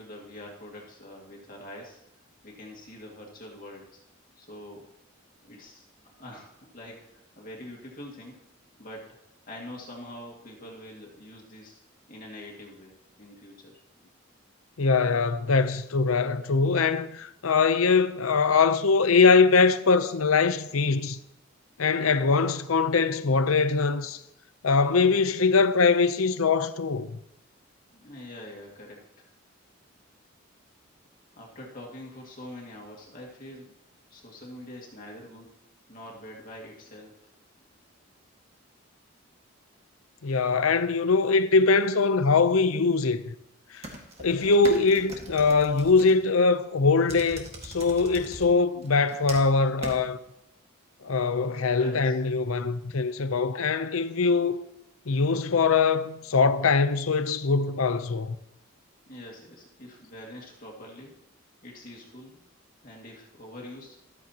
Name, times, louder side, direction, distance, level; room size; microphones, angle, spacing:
voice 1, 0.0-2.0 2.4-4.0 4.4-4.9 5.4-8.4 8.8-9.2 9.5-11.8 12.1-13.7 27.9-29.0 31.3-33.8 34.1-35.5 35.9-37.3 51.7-52.2 59.1-61.2 61.6-62.4 62.8-64.0, left 1 dB, 40° left, 2.2 m, -44 dB
voice 2, 14.8-21.2 21.8-24.2 24.6-27.1 40.2-43.3 43.7-43.8 44.2-50.2 51.0-54.6 55.1-58.4, left 4 dB, 90° left, 0.7 m, -22 dB
sound 1, 43.8-46.1 47.1-48.5 48.8-49.5 49.8-50.0, right 1 dB, 30° right, 1.7 m, -40 dB
13.5 x 13.0 x 2.9 m
head